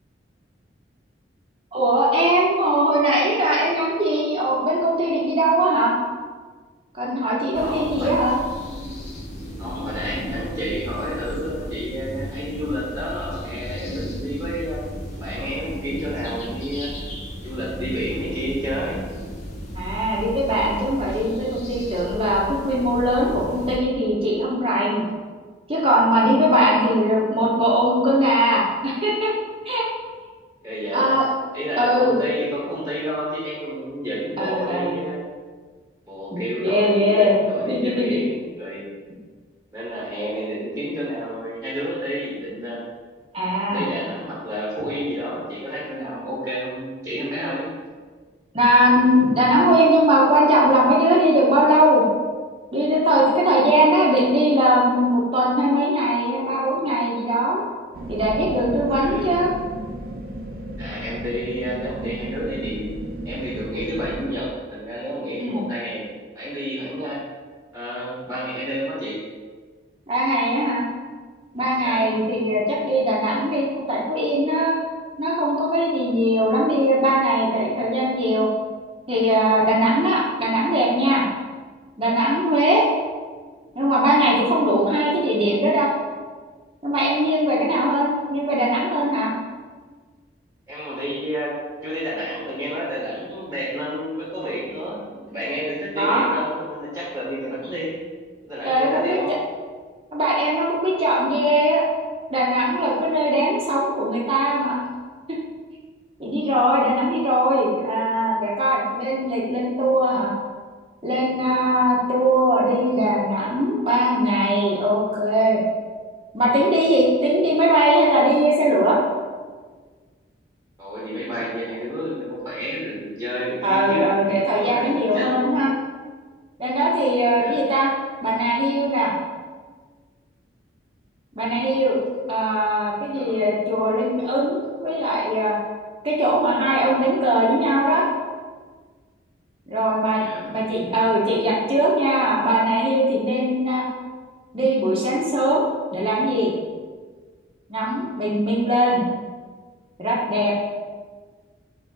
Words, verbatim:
Ủa em ờ, hồi nãy à, em nhắn chị ở bên công ty định đi đâu á hả? Cần hỏi chị thông tin gì á hả? Ờ, hồi nãy anh chị hỏi thử chị ờ, hay đi du lịch đó, hè này em định đi với ờ, bạn em đi chỗ nào đi ờ, du lịch đi biển này kia chơi. À, đi với bạn chứ không phải đi với công ty, tưởng là cái quy mô lớn của công ty thì chị không rành. Chứ còn mà đi với bạn thì một bộ một cân gà. Rồi dữ À, ý là công ừ, ty có công ty lo chứ em dẫn ờ, ờ, đi ờ, bộ kiểu yeah, rồi đi yeah. rồi đi chơi biển rồi, nên là hè này định kiếm chỗ nào rồi hai đứa đi định ờ, đi À, Đà Nẵng hoặc là Phú Yên gì đó, chị có thấy chỗ nào ok không chỉ em cái thôi. là Đà Nẵng Phú Yên, nhưng mà quan trọng là mấy đứa đi được bao lâu? Đi tới thời cái thời gian đó định đi là một tuần hay mấy ngày hay ba bốn ngày gì đó thì để biết đường tư vấn chứ. À, À em đi ờ, nếu mà đi hai đứa đi thì em thì được nghỉ thứ bảy chủ nhật, thành ra nếu mà nghỉ Ừ, một hai ngày khoảng đi khoảng uh, ba ngày hai đêm á chị. ba ngày á hả? Ba Dạ. ngày thì chắc đi Đà Nẵng đi, tại Phú Yên nó nó không có cái gì nhiều lắm, đi ba ngày tại thời gian nhiều. Thì à, Đà Nẵng á, Đà Nẵng đẹp nha. Đà Nẵng, Huế, nhưng mà ba ngày thì không đủ hai cái địa điểm đó đâu. Nhưng mà em nghiêng về cái nào hơn? Nghiêng về Đà Nẵng hơn hả? Em mà đi ờ, chưa đi Đà Nẵng mà nghe nói Đà Nẵng đẹp nên với có biển nữa, bạn em thì thích đi Đó, biển hơn nên là chắc là đi Đà Nẵng đi. Đà Nẵng chị trời, thấy không đẹp biết không? ch- các bạn em nó cũng biết chọn ghê á. Đà Nẵng là cái nơi đến sống của người ta mà. Chị đi rồi, Đà Nẵng đi rồi. À, để coi, lên lịch lên tour hả? Lên à, tour đi Đà Nẵng ba ngày, ok. Mà tính đi gì? Tính đi máy bay hay là đi xe lửa? Thôi đi máy bay cho hai đứa cho nó khỏe rồi chơi này kia Ờ, chứ, ờ, để thời gian nó thôi nhiều chết. hơn ha. Lên đó thì à, cái gì Dạ. ta? Bà Nà Hills nè, Bà Nà Hills, à, cái gì à, chùa Linh Ứng, với lại à, cái chỗ mà hai ông đánh cờ với nhau đó. Rồi mà Dạ. mà chị ờ chị dặn trước nha, Bà Nà Hills thì nên à, đi buổi sáng sớm. Để làm gì? Ngắm bình minh lên rất đẹp.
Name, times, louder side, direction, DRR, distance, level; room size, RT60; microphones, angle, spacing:
voice 1, 1.7-5.9 6.9-8.3 19.7-25.0 25.7-29.3 29.6-29.9 30.9-31.3 31.8-32.1 34.4-35.0 36.3-37.4 37.7-38.2 43.3-43.9 48.5-52.0 52.7-57.6 58.1-59.5 65.4-65.6 70.1-70.8 71.5-74.8 75.2-78.5 79.1-81.2 82.0-82.9 83.7-85.9 86.8-89.3 96.0-96.4 98.6-99.2 100.1-101.8 102.3-104.8 106.2-110.3 111.0-115.6 116.3-119.0 123.6-125.7 126.6-127.9 128.2-129.1 131.3-132.0 132.3-135.6 136.0-138.0 139.7-143.8 144.5-145.6 145.9-146.5 147.7-149.0 150.0-150.5, right 1 dB, 30° right, -4 dB, 1.4 m, -20 dB
sound 1, 7.5-23.8, equal, 40° left, 1.5 m, -34 dB
voice 2, 7.6-8.2 9.6-14.8 15.2-16.9 17.4-19.0 26.6-26.8 30.6-31.1 31.5-35.2 36.1-38.8 39.7-42.8 43.7-47.7 59.0-59.4 60.8-63.0 63.2-66.1 66.3-67.2 67.7-69.2 71.8-72.1 90.7-91.6 91.8-97.9 98.4-99.4 108.7-108.8 120.8-125.6 127.4-127.6 133.1-133.4 140.1-140.7, equal, 10° right, -7 dB, 1.7 m, -30 dB
sound 2, 57.9-64.3, right 1 dB, 55° right, 0.8 m, -33 dB
6.0 x 3.9 x 5.6 m, 1.5 s
head